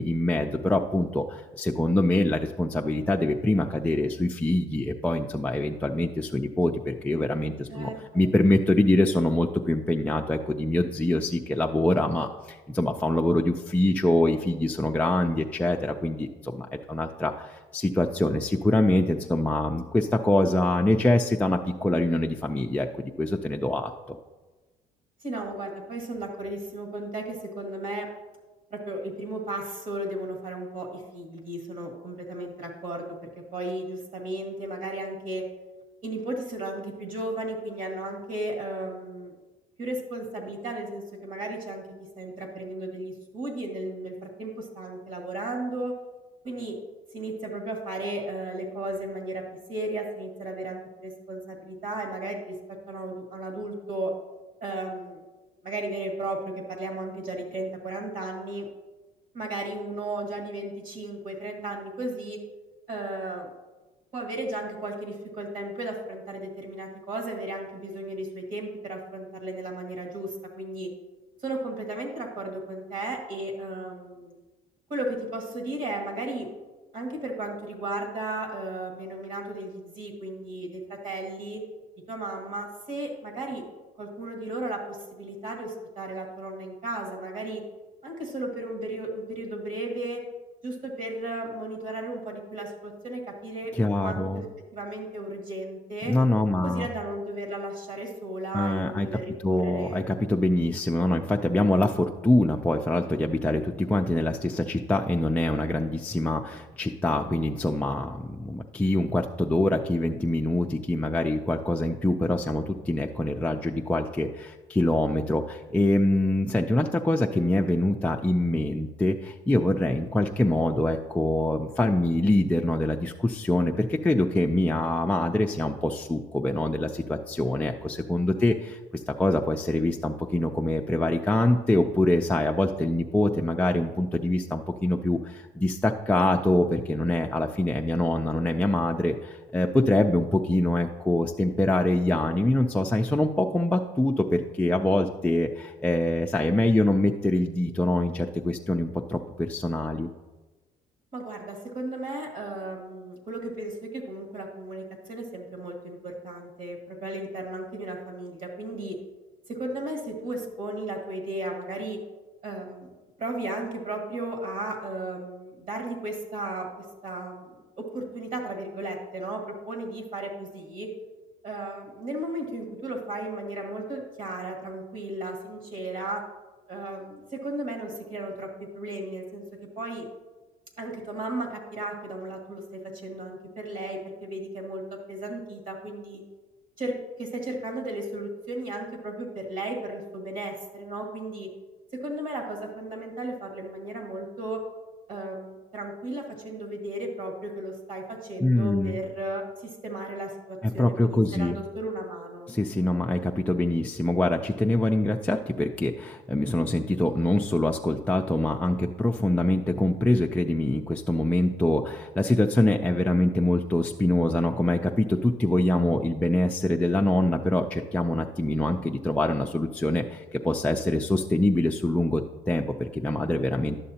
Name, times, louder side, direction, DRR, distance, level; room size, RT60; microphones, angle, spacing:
voice 1, 0.0-7.9 8.1-24.2 93.8-94.4 96.1-96.9 98.5-99.1 99.4-150.1 198.4-199.0 200.6-201.6 202.5-223.8, left 1 dB, 10° left, 2 dB, 0.3 m, -25 dB
voice 2, 7.7-8.3 25.2-28.1 28.7-35.5 36.0-39.3 39.8-45.9 46.4-46.8 47.1-54.1 54.6-55.2 55.6-58.7 59.3-62.4 62.9-63.5 64.1-70.9 71.4-74.4 74.9-76.5 76.9-81.6 82.1-83.6 84.0-87.6 88.0-90.2 90.6-93.7 94.0-94.4 94.7-96.2 96.6-100.1 128.3-128.6 151.1-159.0 159.5-162.0 162.4-162.9 163.2-170.9 171.4-176.2 176.7-180.1 180.8-186.2 186.8-191.5 191.9-194.6 195.1-202.5, right 2 dB, 50° right, 1 dB, 1.9 m, -35 dB
11.0 x 6.6 x 2.8 m, 1.2 s
cardioid pair, 110°, 17 cm